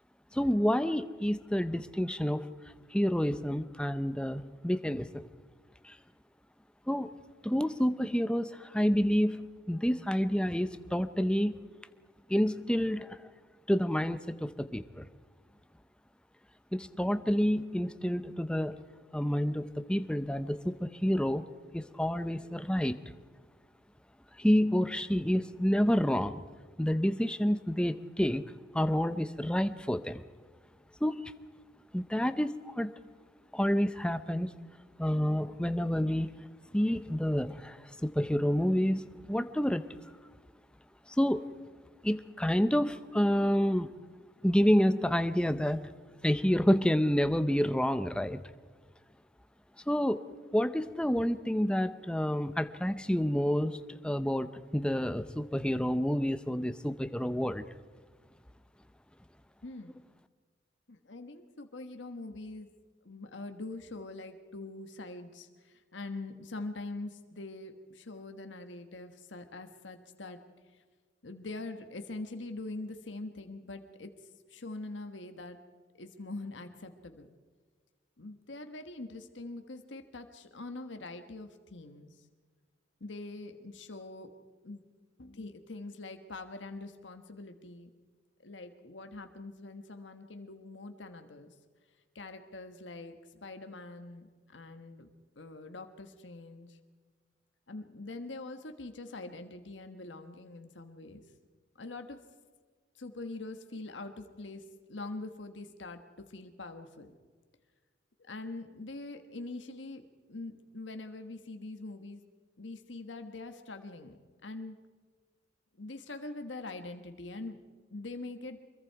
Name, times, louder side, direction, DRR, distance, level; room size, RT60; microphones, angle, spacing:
voice 1, 0.3-2.5 2.9-5.2 5.8-6.0 6.9-7.1 7.4-11.5 12.3-13.2 13.7-15.1 16.7-18.8 19.1-21.4 21.7-23.0 24.4-26.4 26.8-28.4 28.7-30.2 31.0-31.3 31.9-32.9 33.5-34.5 35.0-36.3 36.7-39.8 41.2-41.4 42.0-43.9 44.4-45.8 46.2-48.4 49.9-50.2 50.5-57.6, equal, 5° left, 11 dB, 0.7 m, -29 dB
voice 2, 59.6-60.0 60.9-62.7 63.0-70.4 70.7-70.8 71.2-74.1 74.5-75.6 75.9-77.3 78.2-82.2 83.0-84.3 84.6-84.8 85.2-87.9 88.4-91.5 92.1-95.1 95.4-96.8 97.7-101.2 101.8-102.2 102.9-107.1 108.3-112.2 112.6-114.2 114.4-114.7 115.8-117.6 117.9-118.6, left 2 dB, 85° left, 7 dB, 1.4 m, -43 dB
24.5 x 22.5 x 4.7 m, 1.5 s
head